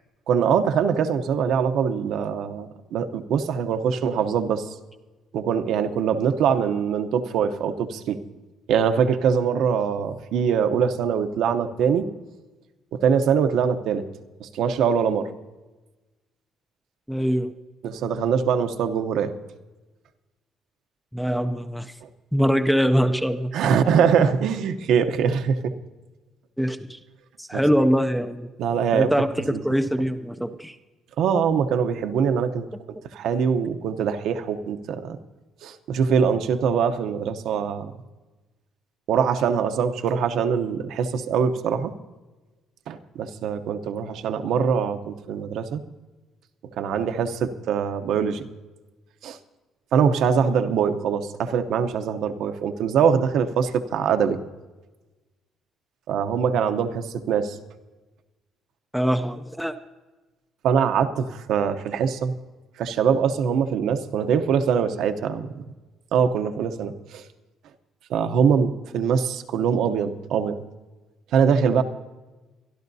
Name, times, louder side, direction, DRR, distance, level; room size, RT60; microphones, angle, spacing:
voice 1, 0.3-4.7 5.3-8.2 8.7-12.1 12.9-14.1 14.4-15.3 17.8-19.3 22.0-22.1 23.5-25.7 27.5-27.6 28.6-29.1 29.5-29.6 31.2-32.7 33.1-35.2 35.6-37.9 39.1-41.9 42.9-45.8 46.8-48.5 49.2-49.4 49.9-54.4 56.1-57.6 60.6-62.3 62.8-65.6 66.1-67.2 68.1-70.6 71.3-71.8, right 7 dB, 60° right, 8 dB, 0.8 m, -23 dB
voice 2, 17.1-17.5 21.1-21.9 22.3-23.5 26.6-27.0 27.4-28.5 28.9-30.8 58.9-59.7, equal, ahead, 6 dB, 0.5 m, -23 dB
24.0 x 12.0 x 2.7 m, 1.2 s
cardioid pair, 175°, 0 cm